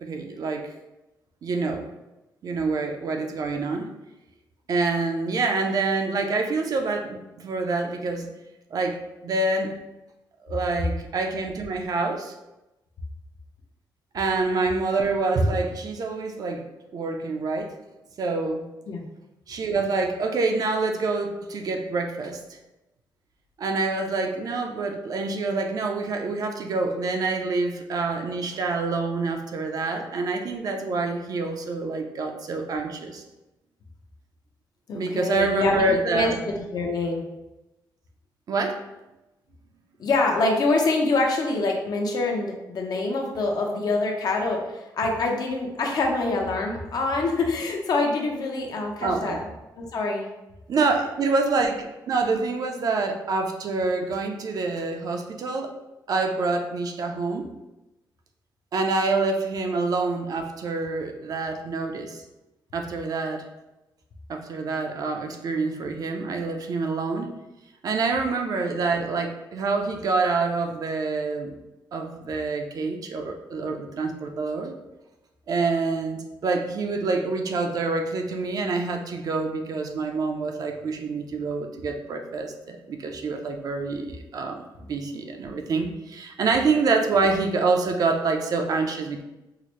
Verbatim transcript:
Okay, like you know, you know where what is going on. And yeah, and then like I feel so bad for that because like then like I came to my house and my mother was like she's always like working, right? So Yeah. she was like, okay, now let's go to get breakfast. And I was like, no, but and she was like, no, we ha- we have to go. Then I leave uh, Nishta alone after that, and I think that's why he also like got so anxious because I Okay. Yeah, remember you that. mentioned her name. What? Yeah, like you were saying, you actually like mentioned the name of the of the other cat. Or I I didn't. I had my alarm on, so I didn't really um catch that. Oh. I'm sorry. No, it was like no. The thing was that after going to the hospital, I brought Nishta home, and I left him alone after that notice. After that, after that uh, experience for him, I left him alone, and I remember that like how he got out of the of the cage or, or the transportador, and like he would like reach out directly to me, and I had to go because my mom was like pushing me to go to get breakfast because she was like very um, busy and everything. And I think that's why he also got like so anxious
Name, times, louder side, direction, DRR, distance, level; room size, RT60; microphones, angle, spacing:
voice 1, 0.0-0.7 1.4-1.9 2.4-3.9 4.7-8.3 8.7-9.8 10.4-12.3 14.1-16.7 16.9-17.7 18.2-18.6 19.5-22.6 23.6-33.2 34.9-36.4 38.5-38.8 49.0-49.4 50.7-55.7 56.1-57.5 58.7-62.2 62.7-63.4 64.3-67.3 67.8-71.6 71.9-74.7 75.5-89.2, right 3 dB, 55° right, 4 dB, 0.4 m, -26 dB
voice 2, 34.9-37.2 40.0-49.4 49.8-50.3, left 2 dB, 60° left, 1 dB, 0.7 m, -25 dB
4.7 x 2.0 x 3.0 m, 0.99 s
cardioid pair, 115°, 8 cm